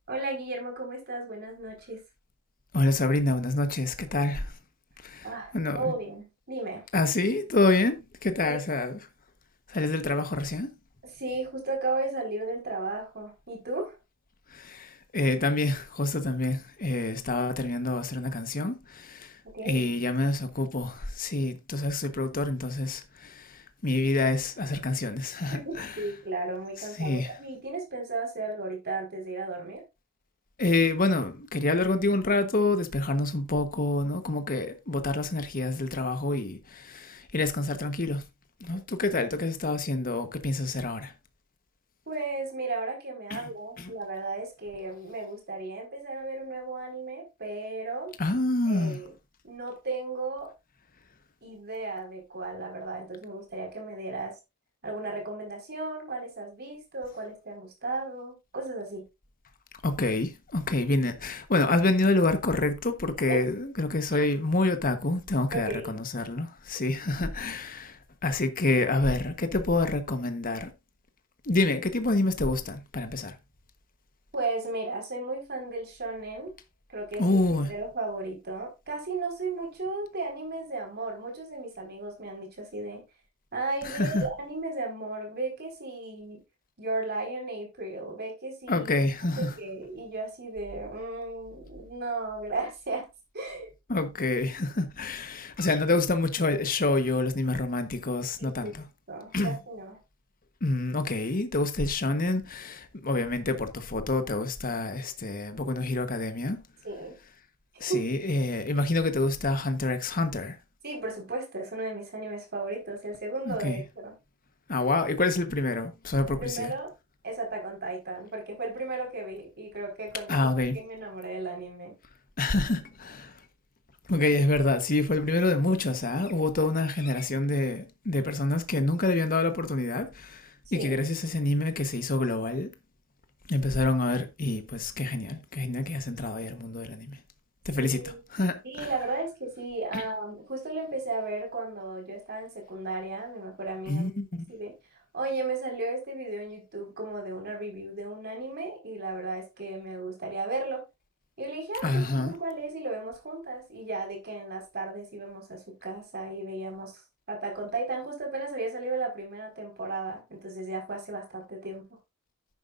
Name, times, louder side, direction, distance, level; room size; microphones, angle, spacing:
voice 1, 0.1-2.0 5.2-6.8 8.5-8.6 11.0-14.0 19.4-19.8 25.5-29.8 42.1-48.1 48.6-49.1 49.4-50.5 51.4-54.3 54.8-59.0 63.3-63.4 64.1-64.2 65.5-66.0 74.3-76.6 76.9-83.0 83.5-86.4 86.8-88.9 89.4-93.1 93.3-93.7 98.4-98.8 99.1-100.0 106.8-107.2 107.9-108.1 108.7-108.8 110.8-114.2 116.3-116.9 117.2-120.4 120.7-121.9 130.7-131.0 137.8-138.2 138.6-144.1 144.5-144.7 145.1-150.8 151.4-157.0 157.3-161.8, right 3 dB, 50° right, 4.8 m, -34 dB
voice 2, 2.7-4.5 5.0-5.9 6.9-9.0 9.7-10.7 14.5-19.4 19.6-25.9 27.0-27.3 30.6-38.2 38.6-41.1 43.3-43.5 43.8-43.9 48.2-49.0 59.8-70.7 71.4-73.3 77.2-77.7 83.8-84.3 88.7-89.5 93.9-98.8 99.3-99.5 100.6-106.6 107.8-110.6 113.4-113.8 114.7-116.7 120.3-120.8 122.4-123.4 124.1-132.7 133.5-137.2 137.6-138.0 138.3-138.9 139.9-140.0 143.9-144.4 151.8-152.3, left 2 dB, 40° left, 1.2 m, -27 dB
11.0 x 9.5 x 2.6 m
head